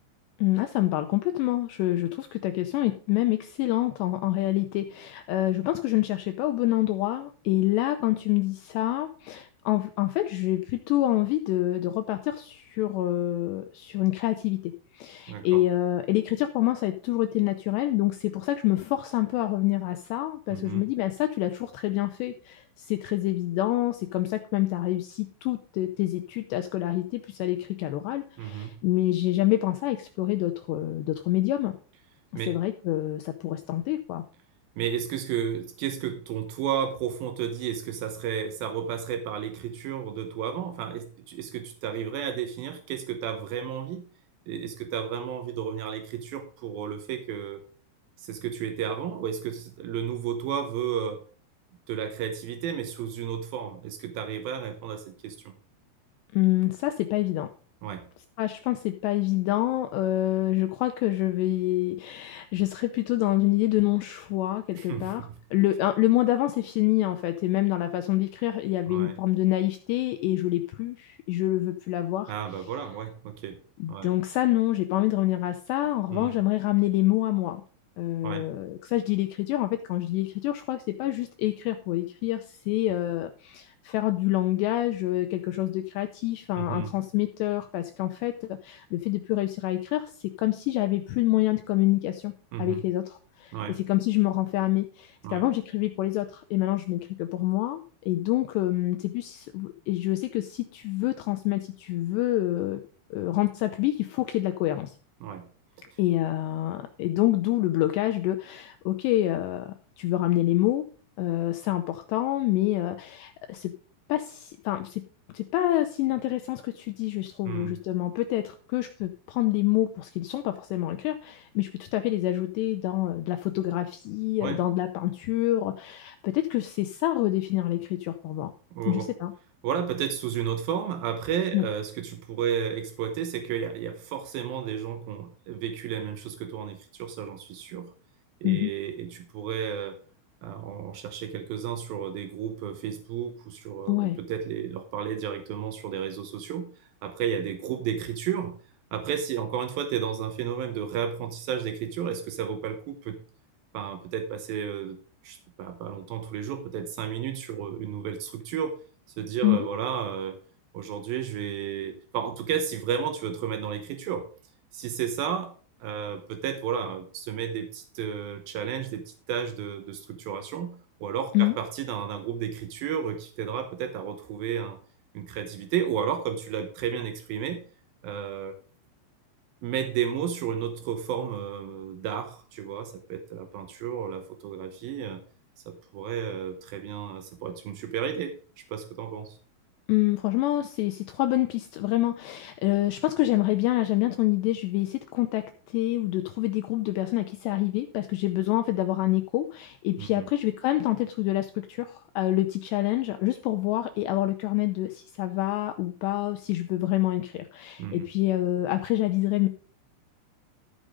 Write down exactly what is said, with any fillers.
Mmh, ah, ça me parle complètement. Je je trouve que ta question est même excellente en en réalité. Heu, je pense que je ne cherchais pas au bon endroit et là, quand tu me dis ça, en en fait, j'ai plutôt envie de de repartir sur, heu, sur une créativité D'accord. et heu et l'écriture pour moi, ça a toujours été naturel, donc c'est pour ça que je me force un peu à revenir à ça, parce que je me Mmh. dis: «Bah, ça, tu l'as toujours très bien fait. C'est très évident, c'est comme ça que même tu as réussi toutes tes tes études, ta scolarité, plus à l'écrit qu'à l'oral». Mmh. Mais j'ai jamais pensé à explorer d'autres, heu, d'autres médiums. C'est Mais vrai que ça pourrait se tenter, quoi. mais est-ce que ce que qu'est-ce que ton toi profond te dit? Est-ce que ça serait ça repasserait par l'écriture de toi avant? Enfin, est-ce tu est-ce que tu t'arriverais à définir qu'est-ce que tu as vraiment envie? Et est-ce que tu as vraiment envie de revenir à l'écriture pour le fait que c'est ce que tu étais avant? Ou est-ce que c le nouveau toi veut, heu, de la créativité, mais sous une autre forme? Est-ce que tu arriverais à répondre à cette question? Mmh, ça, c'est pas évident. Ouais. Ça, je pense, c'est pas évident. Heu, je crois que je vais je serais plutôt dans une idée de non-choix, quelque part. Le un le moi d'avant, c'est fini, en fait et même dans la façon d'écrire, il y avait une Ouais. forme de naïveté et je l'ai plus, je veux plus l'avoir. Ah bah, voilà, ouais, OK. Ouais. Donc ça, non, j'ai pas envie de revenir à ça. En revanche, Mmh. j'aimerais ramener les mots à moi. Ouais. Heu, que ça, je dis l'écriture, en fait, quand je dis écriture, je crois que c'est pas juste écrire pour écrire, c'est, heu, faire du langage, heu, quelque chose de créatif, un un Mmh. transmetteur. Parce qu'en fait, le fait de plus réussir à écrire, c'est comme si j'avais plus de moyens de communication avec Mmh. les autres et Ouais. c'est comme si je me renfermais. Parce Ouais. qu'avant, j'écrivais pour les autres et maintenant, je n'écris que pour moi et donc hem, c'est plus et je sais que si tu veux transmettre, si tu veux, heu heu, rendre ça public, il faut qu'il y ait de la cohérence. Ouais. Et heu et donc d'où le blocage de: «OK, heu, tu veux ramener les mots, heu, c'est important, mais heu, c'est pas si enfin, c'est c'est pas si inintéressant ce que tu dis, je trouve, Mmh. justement. Peut-être que je peux prendre les mots pour ce qu'ils sont, pas forcément écrire, mais je peux tout à fait les ajouter dans, heu, de la photographie, heu, Ouais. dans de la peinture». Peut-être que c'est ça, redéfinir l'écriture pour moi. Je sais Vo pas. voilà, peut-être sous une autre forme. Après, Mmh. heu, ce que tu pourrais exploiter, c'est qu'il y a il y a forcément des gens qui ont vécu la même chose que toi en écriture, ça j'en suis sûr Mmh mh. et et tu pourrais, heu heu, en chercher quelques-uns sur des groupes, heu, Facebook ou sur, heu, Ouais. peut-être les leur parler directement sur des réseaux sociaux. Après, il y a des groupes d'écriture. Après, si encore une fois, tu es dans un phénomène de réapprentissage d'écriture, est-ce que ça vaut pas le coup peut enfin, peut-être passer, heu, je sais pas, pas longtemps tous les jours, peut-être cinq minutes sur, heu, une nouvelle structure? Se dire, heu, Mmh. voilà, heu, aujourd'hui je vais enfin, en tout cas, si vraiment tu veux te remettre dans l'écriture. Si c'est ça, heu, peut-être, voilà, se mettre des petites, heu, challenges, des petites tâches de de structuration ou alors faire Mmh. partie d'un d'un groupe d'écriture, heu, qui t'aidera peut-être à retrouver un une créativité ou alors, comme tu l'as très bien exprimé, heu, mettre des mots sur une autre forme, heu, d'art, tu vois? Ça peut être la peinture, la photographie, heu, ça pourrait, heu, très bien ça pourrait être une super idée. Je sais pas ce que tu en penses? Mmh, franchement, c'est c'est trois bonnes pistes, vraiment. Heu, je pense que j'aimerais bien là, j'aime bien ton idée, je vais essayer de contacter ou de trouver des groupes de personnes à qui c'est arrivé, parce que j'ai besoin, en fait, d'avoir un écho et puis Mmh. après, je vais quand même tenter le truc de la structure, heu, le petit challenge, juste pour voir et avoir le cœur net de si ça va ou pas, ou si je peux vraiment écrire et Mmh. puis, heu, après j'aviserai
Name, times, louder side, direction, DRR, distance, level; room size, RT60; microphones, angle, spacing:
voice 1, 0.4-31.8 32.5-34.2 56.3-57.5 58.4-72.3 73.8-77.6 78.0-92.3 92.6-102.8 103.1-104.9 106.0-110.9 111.2-113.7 114.1-115.0 115.3-128.5 128.9-129.3 131.5-131.7 138.4-138.7 143.9-144.2 159.4-159.7 171.3-171.6 189.9-209.5, left 16 dB, 85° left, 7 dB, 2.4 m, -27 dB
voice 2, 15.3-15.6 20.5-20.8 28.4-28.8 32.3-32.6 34.8-44.1 44.5-47.6 48.2-51.2 51.9-55.6 57.8-58.1 64.8-65.3 68.9-69.2 72.3-73.6 73.9-74.1 76.1-76.4 78.2-78.5 86.6-86.9 92.5-92.8 93.5-93.8 95.2-95.4 105.2-105.5 105.9-106.0 117.5-117.7 124.4-124.6 128.7-129.1 129.6-137.9 138.4-140.0 140.4-146.7 147.0-148.6 148.9-153.2 153.7-155.0 155.2-158.8 159.2-160.4 160.7-164.3 164.7-165.5 165.8-174.8 175.1-177.7 178.0-178.5 179.6-185.2 185.7-188.4 188.7-189.4 200.0-200.3 207.8-208.1, right 8 dB, 80° right, 7 dB, 2.1 m, -32 dB
13.0 x 6.4 x 5.0 m, 0.39 s
omnidirectional pair, 5.7 m